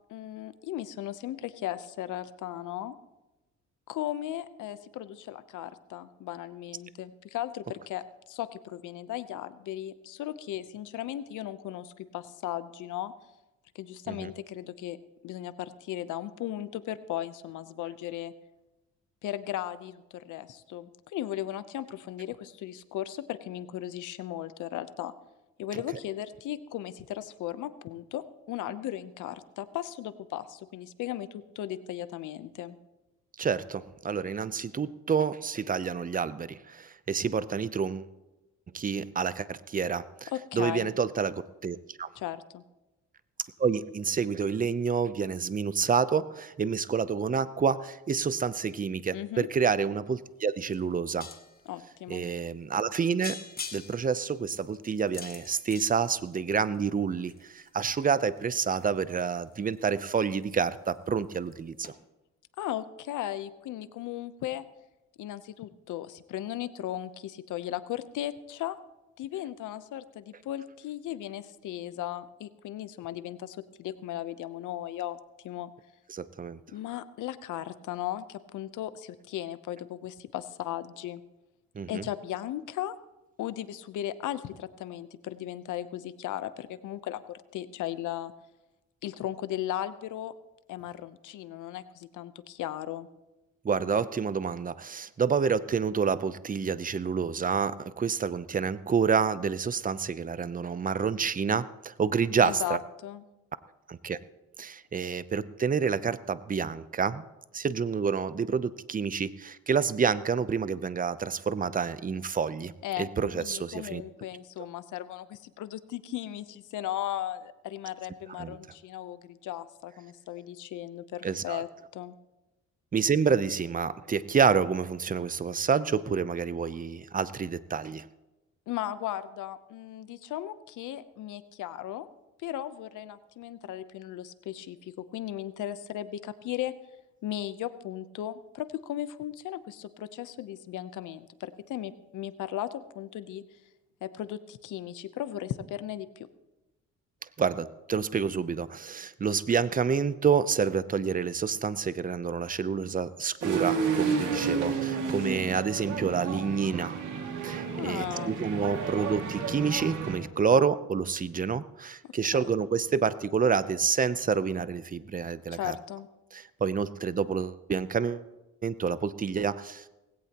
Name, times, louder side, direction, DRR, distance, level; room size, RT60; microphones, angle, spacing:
voice 1, 0.1-2.9 3.9-13.1 13.7-15.0 15.2-18.3 19.2-25.1 25.6-32.8 40.3-40.9 42.1-42.6 49.1-49.5 51.7-52.2 62.6-64.6 65.2-68.8 69.2-75.2 75.4-75.7 76.7-81.2 81.9-82.9 83.4-88.3 89.0-90.3 90.7-93.1 102.4-103.2 112.8-121.7 121.9-122.1 128.7-132.1 132.4-136.7 137.2-143.4 144.0-146.3 157.8-158.4 162.0-162.1 162.4-162.5 165.5-166.1, left 12 dB, 80° left, 14 dB, 0.9 m, -36 dB
voice 2, 33.4-38.1 38.7-42.1 43.6-51.3 52.1-53.4 53.7-61.9 76.1-76.6 81.7-82.0 93.6-102.8 103.9-104.2 104.6-107.3 107.5-112.7 113.0-114.0 118.4-118.6 121.2-121.6 122.9-128.1 147.4-157.0 157.4-165.7 166.3-168.3 168.6-169.9, right 6 dB, 30° right, 16 dB, 0.7 m, -28 dB
sound 1, 50.4-50.5 50.7-51.6 52.3-52.4 52.7-53.0 53.2-56.8 57.3-60.6 60.9-61.3 61.5-61.6 61.8-61.9, left 5 dB, 30° left, 1.2 m, -44 dB
sound 2, 153.4-160.2, right 5 dB, 85° right, 2.2 m, -31 dB
18.5 x 16.5 x 3.0 m, 1.1 s
cardioid pair, 90°, 30 cm